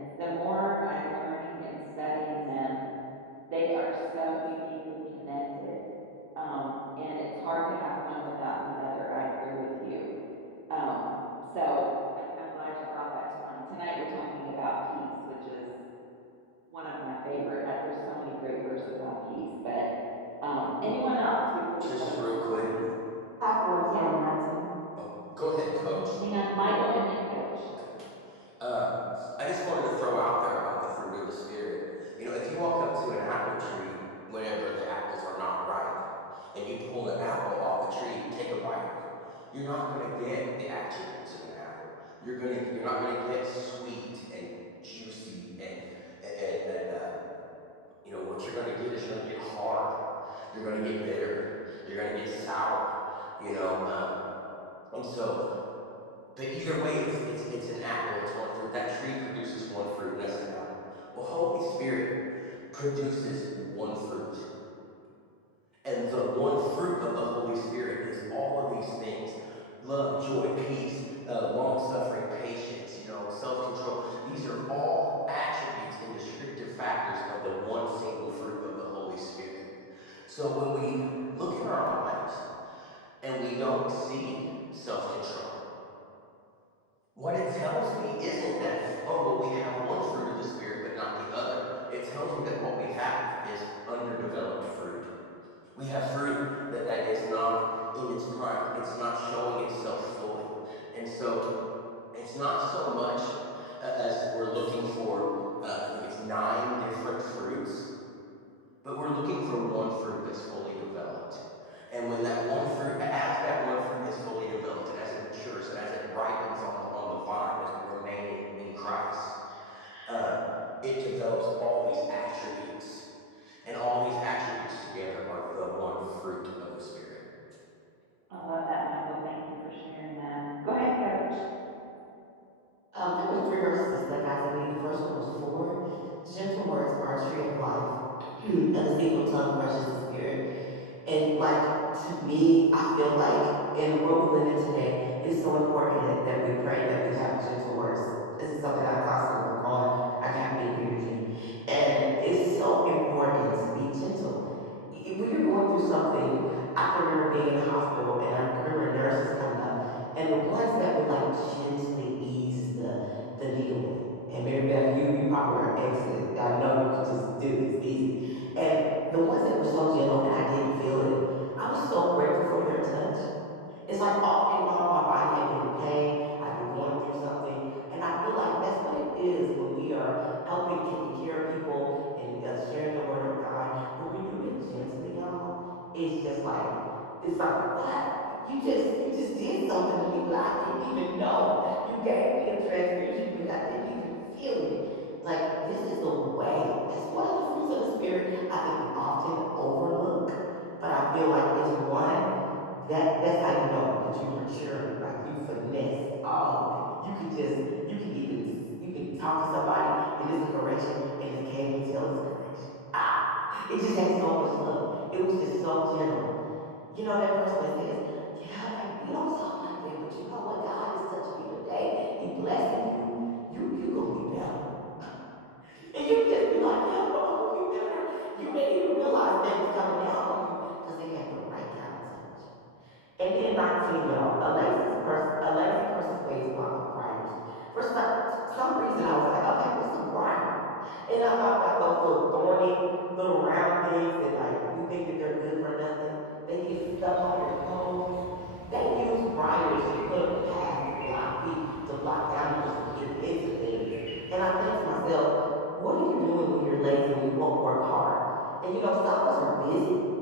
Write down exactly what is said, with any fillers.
The more I'm learning and studying them, they are so uniquely connected, um, and it's hard to have one without the other, I agree with you. Um, so I'm I'm glad you brought that to mind. Tonight we're talking about peace, which is one of my favorite uh, there's so many great verses on peace, but, um, anyone else before we Just close real this quick. morning? I have one to Yeah, add to that. Oh, go ahead, coach. hang on, Michael and then coach. Um, I just wanted to throw out there about the fruit of the spirit. You know, if you walk up to an apple tree whenever the apples are not ripe and you pull an apple off the tree, take a bite, you're not going to get the attributes of an apple. You're going to you're not going to get sweet and juicy and and, and uh, you know what you're going to get is you're going to get hard. You're going to get bitter. You're going to get sour. You know, um, and so but either way, it's, it's it's an apple. It's one fruit. That tree produces one fruit, and that's an apple. Well, Holy Spirit produces one fruit, and the one fruit of the Holy Spirit is all of these things: love, joy, peace, uh, long suffering, patience. You know, self control. These are all attributes and descriptive factors of the one single fruit of the Holy Spirit. So when we look in our lives and we don't see self control, what it tells me isn't that, oh, well, we have one fruit of the Spirit, but not the other. It tells me that what we have is underdeveloped fruit. We have fruit that, that is not in its prime. It's not showing itself fully. And so it's not so much uh, as we're looking for, uh, I think it's nine different fruits, but we're looking for one fruit that's fully developed. And when that one fruit, as that one fruit is fully developed, and as it matures, and as it ripens on the, on the vine, as we remain in Christ, uh, it develops all these attributes. And all these attributes together are the one fruit of the Spirit. I love that, Michael. Thank you for sharing that. Go ahead, Coach. Um, there were three verses that stuck out to me. The first one was four. Gentle words are a tree of life, and the single tongue crushes the spirit. And like, to me, I feel like in the world we live in today, it's so important that we pray that we have gentle words. This is something I constantly work on. I can't be community. And it's so important to be gentle. If you're going through something, I can remember being in the hospital and I remember nurses coming up and the ones that would like gently ease the, the needle. And Mary Beth, you, you probably are excellent. I know you can just do this easy. And the ones that were so gentle and I didn't feel it, I was so grateful for their touch. It's like all day long my body had been in pain, I've been going through something, and I feel like that's what it is when we are helping, taking care of people, and uh, sharing the word of God. But when you do it gently, y'all, it's just like, it's like, what? You just, you just did something to me, but I didn't even know. You gave me a transfusion, but I didn't even feel it. Like, this is the way. That's one of the fruits of the Spirit I think we often overlook. But I feel like it's one that that's how you know that you mature, like you finesse. Oh, you can just, you can even, you can talk to somebody and it's a correction and they can't even tell it's a correction. Ah, it just had so much love. It was just so gentle. You know that person that says, yeah, like, you don't talk like that, but you know what? God is touching you today. He blessing you. You, you gonna be better. And you just be like, yeah, I'm gonna be better. You didn't even realize that was coming down on you because they had the right kind of touch. And then nineteen, y'all, Alexis pers- Alexis persuades my briars. For some, some reason, I was like, okay, what's a briar? And I thought about those little thorny, little round things that like we think that they're good for nothing. They get stuff on your clothes. They use briars to put a path to block people, to block animals from getting into things. And I think to myself, what are you doing when you're lazy and you won't work hard? And you know, some of us are busy.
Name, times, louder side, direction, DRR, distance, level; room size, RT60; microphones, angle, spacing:
voice 1, 0.2-2.8 3.5-5.8 6.4-10.1 10.7-11.1 11.5-15.6 16.7-20.1 20.4-22.2 22.5-22.9 23.9-24.1 25.9-27.7 128.3-131.5, right 1 dB, 65° right, -7 dB, 0.7 m, -32 dB
voice 2, 21.8-22.7 25.0-26.2 27.8-27.9 28.3-34.0 34.3-44.5 44.8-47.2 48.0-49.9 50.2-54.1 54.9-55.6 56.4-64.5 65.8-79.6 79.9-85.6 87.2-95.1 95.8-101.5 102.1-107.9 108.8-120.4 120.8-123.0 123.3-127.2, equal, ahead, -10 dB, 0.7 m, -33 dB
voice 3, 23.4-24.6 119.8-120.1 132.9-135.9 136.2-137.8 138.2-141.6 141.9-143.4 143.7-148.0 148.4-149.9 150.2-154.5 154.9-164.0 164.3-168.8 169.1-173.2 173.9-180.1 180.4-185.5 185.9-186.6 187.2-200.2 200.8-202.3 202.7-205.9 206.2-206.7 207.0-208.4 208.8-212.6 212.9-214.8 215.1-216.2 216.9-223.1 223.5-224.6 225.0-225.1 225.6-232.2 233.2-238.0 238.5-242.8 243.1-246.1 246.5-248.1 248.6-253.9 254.3-255.5 255.7-258.2 258.6-259.9, equal, 45° right, -11 dB, 1.5 m, -28 dB
sound 1, 246.7-254.7, equal, 55° left, 1.2 m, -44 dB
3.7 x 2.6 x 3.6 m, 2.6 s
omnidirectional pair, 1.1 m